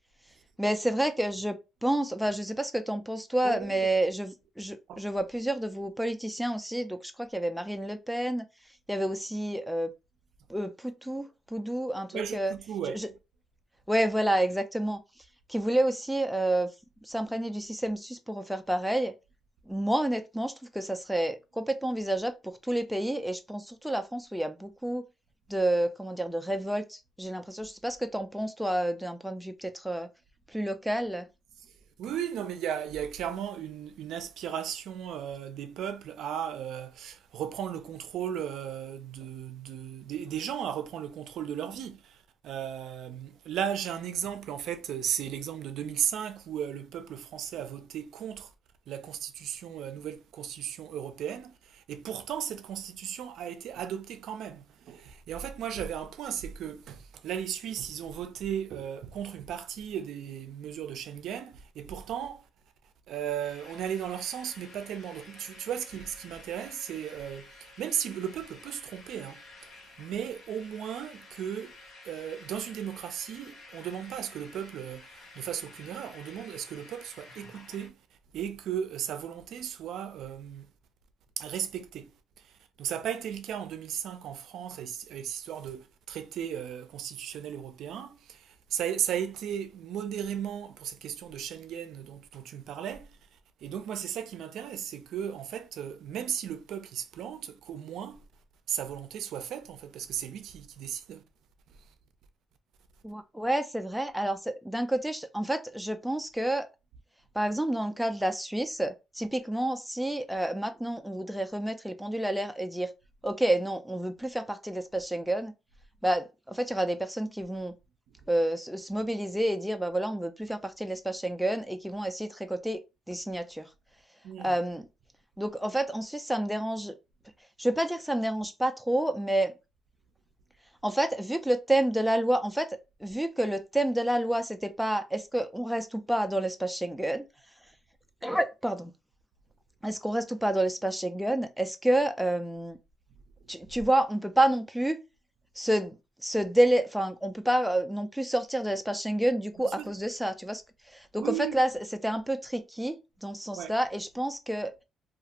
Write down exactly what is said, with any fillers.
Mais c'est vrai que je pense, enfin, je sais pas ce que t'en penses toi, mais je, je, je vois plusieurs de vos politiciens aussi. Donc, je crois qu'il y avait Marine Le Pen, il y avait aussi euh, euh, Poutou, Poudou, un Ouais, truc. je- euh, Poutou, je- ouais. je- Ouais, voilà, exactement. Qui voulait aussi euh, f- s'imprégner du système suisse pour refaire pareil. Moi, honnêtement, je trouve que ça serait complètement envisageable pour tous les pays, et je pense surtout la France où il y a beaucoup de, comment dire, de révoltes. J'ai l'impression, je sais pas ce que t'en penses, toi, d'un point de vue peut-être euh, plus local. Oui, oui, non, mais il y a, il y a clairement une, une aspiration euh, des peuples à euh, reprendre le contrôle euh, de, de- des, des gens, à reprendre le contrôle de leur vie. Euh, Là, j'ai un exemple, en fait, c'est l'exemple de deux mille cinq où euh, le peuple français a voté contre la constitution, la nouvelle constitution européenne, et pourtant cette constitution a été adoptée quand même. Et en fait, moi, j'avais un point, c'est que là, les Suisses, ils ont voté euh, contre une partie des mesures de Schengen, et pourtant, euh, on est allé dans leur sens, mais pas tellement. Donc, tu, tu vois, ce qui, ce qui m'intéresse, c'est, euh, même si le peuple peut se tromper, hein, mais au moins que euh, dans une démocratie, on ne demande pas à ce que le peuple euh, ne fasse aucune erreur, on demande à ce que le peuple soit écouté et que euh, sa volonté soit euh, respectée. Donc ça n'a pas été le cas en deux mille cinq en France avec cette histoire de traité euh, constitutionnel européen. Ça, a- ça a été modérément pour cette question de Schengen dont, dont tu me parlais. Et donc moi c'est ça qui m'intéresse, c'est que en fait, euh, même si le peuple il se plante, qu'au moins sa volonté soit faite en fait, parce que c'est lui qui, qui décide. Ouais, ouais, c'est vrai. Alors, c'est- d'un côté, je- en fait, je pense que, par exemple, dans le cas de la Suisse, typiquement, si euh, maintenant on voudrait remettre les pendules à l'air et dire, OK, non, on veut plus faire partie de l'espace Schengen, bah, en fait, il y aura des personnes qui vont euh, se, se mobiliser et dire, bah voilà, on veut plus faire partie de l'espace Schengen et qui vont essayer de récolter des signatures. Hmm. Euh, donc, en fait, en Suisse, ça me dérange. Je vais pas dire que ça me dérange pas trop, mais en fait, vu que le thème de la loi, en fait, vu que le thème de la loi, c'était pas est-ce qu'on reste ou pas dans l'espace Schengen, pardon, est-ce qu'on reste ou pas dans l'espace Schengen, est-ce que, euh, tu, tu vois, on peut pas non plus se, se délai, enfin, on peut pas euh, non plus sortir de l'espace Schengen du Bien coup à sûr. cause de ça, tu vois ce que... Donc Oui, en fait oui. là, c- c'était un peu tricky dans ce Ouais. sens-là, et je pense que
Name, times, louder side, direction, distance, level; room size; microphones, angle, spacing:
voice 1, 0.6-1.6 1.8-8.4 8.9-9.9 10.5-12.5 12.9-13.1 13.9-15.0 15.5-16.7 17.0-19.1 19.7-25.0 25.5-30.1 30.5-31.3 103.0-106.7 107.3-112.9 113.2-115.5 116.0-117.7 118.3-122.8 123.1-123.7 124.4-124.8 125.4-127.0 127.6-129.5 130.8-132.7 133.0-137.3 138.2-138.9 139.8-142.8 143.5-145.0 145.6-145.9 146.2-150.6 150.9-151.7 152.0-154.7, right 1 dB, ahead, 0.3 m, -29 dB
voice 2, 3.4-3.9 4.9-5.0 12.1-13.0 32.0-48.5 48.9-62.5 63.1-71.7 72.0-78.0 78.3-80.7 81.4-82.1 82.4-93.2 93.6-98.2 98.7-101.2 124.2-124.6 143.4-143.5 149.6-149.9 151.2-151.6 153.5-153.7, right 9 dB, 80° right, 0.4 m, -36 dB
sound 1, 63.4-77.9, left 2 dB, 60° left, 0.9 m, -51 dB
2.4 x 2.4 x 2.8 m
cardioid pair, 90°, 0 cm